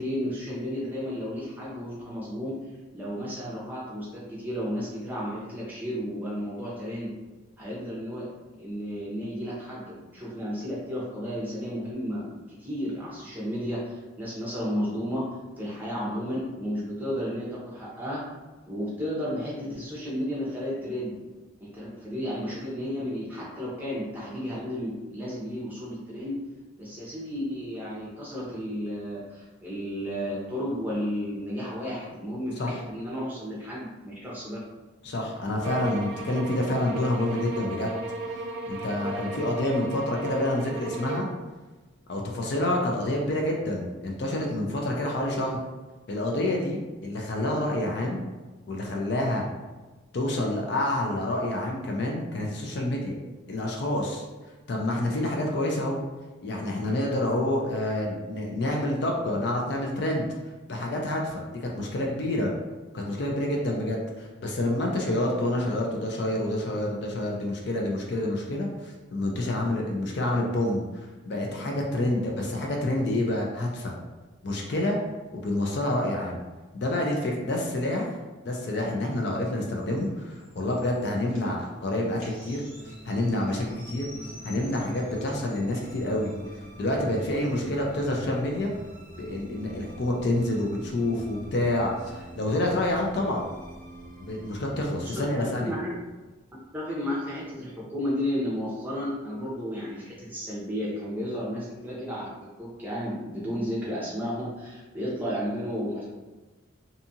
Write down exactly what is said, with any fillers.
ان السوشيال ميديا ده دايما لو ليك حق وانت مظلوم، لو مثلا رفعت بوستات كتيره وناس كتيره عملت لك شير وبقى الموضوع ترند، هيقدر ان هو ان ان يجي لك حقك. شفنا امثله كتيره في قضايا انسانيه مهمه كتير على السوشيال ميديا، ناس مثلا مظلومه في الحياه عموما ومش بتقدر ان هي تاخد حقها، وبتقدر بحته السوشيال ميديا من خلال الترند. انت فدي يعني بشوف ان هي من حتى لو كان تحقيقها لازم لازم ليه الوصول للترند. بس يا سيدي يعني كثره ال- ال- الطرق والنجاح واحد، المهم في الاخر صح ان انا اوصل للحق من الشخص ده. صح، انا فعلا اللي بتتكلم فيه ده فعلا دور مهم جدا بجد. انت كان في قضيه من فتره كده بدل ذكر اسمها او تفاصيلها، كانت قضيه كبيره جدا انتشرت من فتره كده حوالي شهر. القضيه دي اللي خلاها راي عام واللي خلاها توصل لاعلى راي عام كمان كانت السوشيال ميديا، الاشخاص. طب ما احنا فينا حاجات كويسه اهو، يعني احنا نقدر اهو آه، ن- نعمل ضجه، نعرف نعمل ترند بحاجات هادفه. دي كانت مشكله كبيره، كانت مشكله كبيره جدا بجد. بس لما انت شيرت وانا شيرت وده شاير وده شاير وده شاير، دي مشكله دي مشكله دي مشكله، المنتشر عمل المشكله عملت بوم، بقت حاجه ترند. بس حاجه ترند ايه بقى؟ هادفه، مشكله وبنوصلها راي عام. ده بقى دي الفكره، ده السلاح، ده السلاح ان احنا لو عرفنا نستخدمه والله بجد هنمنع جرائم قتل كتير، هنمنع مشاكل كتير، هنمنع حاجات بتحصل للناس كتير قوي. دلوقتي بقت في اي مشكله بتظهر السوشيال ميديا، ب- إن- إن الحكومه بتنزل وبتشوف وبتاع، لو طلعت راي عام طبعا المشكله بتخلص في بص ثانيه انا اتفق ثانيه. معاك، اتفق معاك في حته الحكومه دي، لان مؤخرا انا برضو يعني في حته السلبيات كان بيظهر ناس كتير كده على التيك توك، يعني بدون ذكر اسمائهم، بيطلع يعملوا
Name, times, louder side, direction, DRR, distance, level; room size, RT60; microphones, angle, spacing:
voice 1, 0.0-2.5 2.9-7.1 7.6-8.3 8.6-12.3 12.6-18.2 18.6-21.1 21.6-26.4 26.8-34.6 45.3-45.5 94.9-95.3 95.6-95.9 96.7-102.3 102.6-106.1, equal, 10° right, -7 dB, 0.7 m, -33 dB
voice 2, 35.0-37.9 38.7-41.3 42.1-45.6 46.1-48.2 48.7-49.5 50.1-53.1 53.5-54.2 54.7-56.0 56.4-60.2 60.7-62.5 62.9-73.9 74.4-75.0 75.3-76.4 76.7-78.1 78.4-82.6 83.0-84.1 84.4-86.3 86.8-88.7 89.2-93.5 94.2-95.7, left 1 dB, 55° left, 0 dB, 0.4 m, -28 dB
sound 1, 35.6-41.4, right 2 dB, 90° right, 0.4 m, -36 dB
sound 2, 79.3-86.3, left 1 dB, 85° left, 1.0 m, -49 dB
sound 3, 82.4-96.7, equal, 20° left, 1.0 m, -45 dB
2.6 x 2.4 x 2.7 m, 1.2 s
head